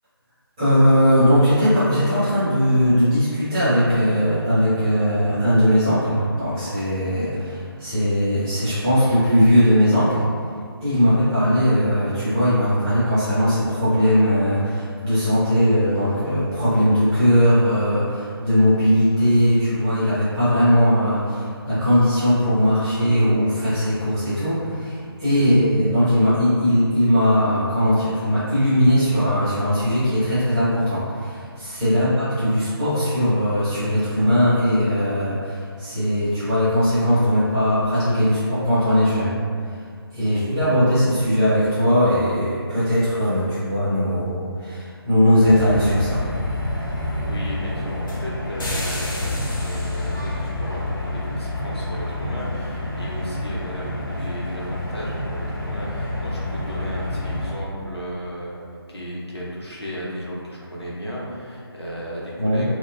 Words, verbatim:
Heu, donc j'étais pas j'étais en train de de discuter avec, heu, avec, heu, un de mes oncles. Donc c'est c'est c'est je pense le plus vieux de mes oncles et il m'avait parlé, heu, tu vois, il m'avait parlé concernant ses problèmes, heu, de santé, heu, donc heu, problèmes de cœur, heu, de mobilité, tu vois? Il avait pas vraiment, heu, la condition pour marcher ou faire ses courses et tout. Et donc il m'a il il il m'a, comment dire? Il m'a illuminé sur un sur un sujet qui est très, très important. C'est l'impact du sport sur, heu, sur l'être humain et heu, c'est tu vois, les conséquences de ne pas pratiquer du sport quand on est jeune. Et je voulais aborder ce sujet avec toi et peut-être, heu, tu vois, nous nous nous étaler sur ça. Oui, bien sûr. En fait, heu, c'est du sport a beaucoup de conséquences sur l'être humain et aussi, heu, il a beaucoup des des avantages pour l'être humain. Moi, je peux te donner un petit exemple, heu, qui est qui a touché à des gens que je connais bien, heu, à des Ouais. collègues.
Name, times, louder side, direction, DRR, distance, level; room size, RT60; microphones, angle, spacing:
voice 1, 0.6-10.2 10.8-39.3 40.1-46.2 62.4-62.7, equal, 10° right, -15 dB, 0.5 m, -19 dB
sound 1, 45.4-57.5, left 1 dB, 55° left, 0.6 m, -28 dB
voice 2, 47.2-49.3 49.6-62.7, equal, 90° left, -6 dB, 0.8 m, -34 dB
2.6 x 2.2 x 2.3 m, 2.1 s
figure-of-eight pair, 155°, 13 cm